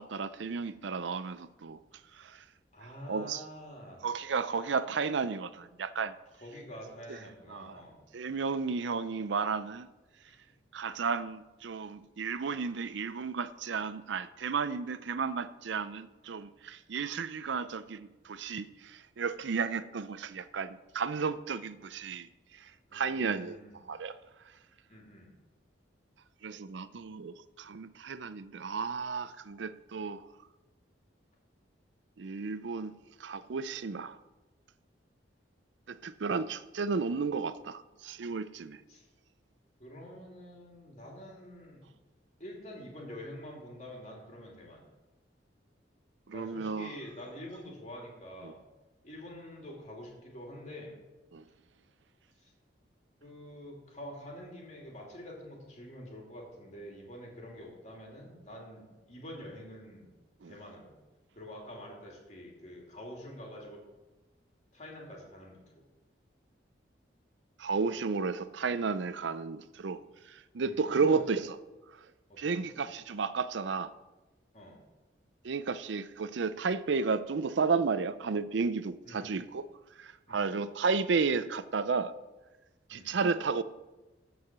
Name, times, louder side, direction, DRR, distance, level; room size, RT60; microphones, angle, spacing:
voice 1, 0.0-1.8 2.2-2.4 2.8-3.4 4.0-6.1 7.5-7.8 8.1-9.9 10.7-22.3 22.9-23.6 23.9-24.2 26.4-30.2 32.2-32.9 33.2-34.2 35.9-38.8 46.3-46.9 48.4-48.5 51.3-51.4 60.4-60.5 67.6-70.0 70.3-71.4 72.4-73.9 75.4-79.7 80.0-82.1 82.9-83.6, right 5 dB, 75° right, 14 dB, 0.5 m, -33 dB
voice 2, 2.7-4.0 6.4-8.0 22.9-23.8 24.9-25.3 38.9-39.1 39.8-41.9 42.4-44.8 46.3-48.6 49.0-51.0 52.4-52.5 53.2-60.1 60.4-60.9 61.3-63.8 64.7-65.8 70.6-70.8 71.1-71.3 72.3-72.7 74.5-74.8 79.0-79.3 80.3-80.5 82.9-83.2, left 1 dB, 35° left, -2 dB, 2.7 m, -47 dB
14.0 x 4.8 x 6.0 m, 1.1 s
head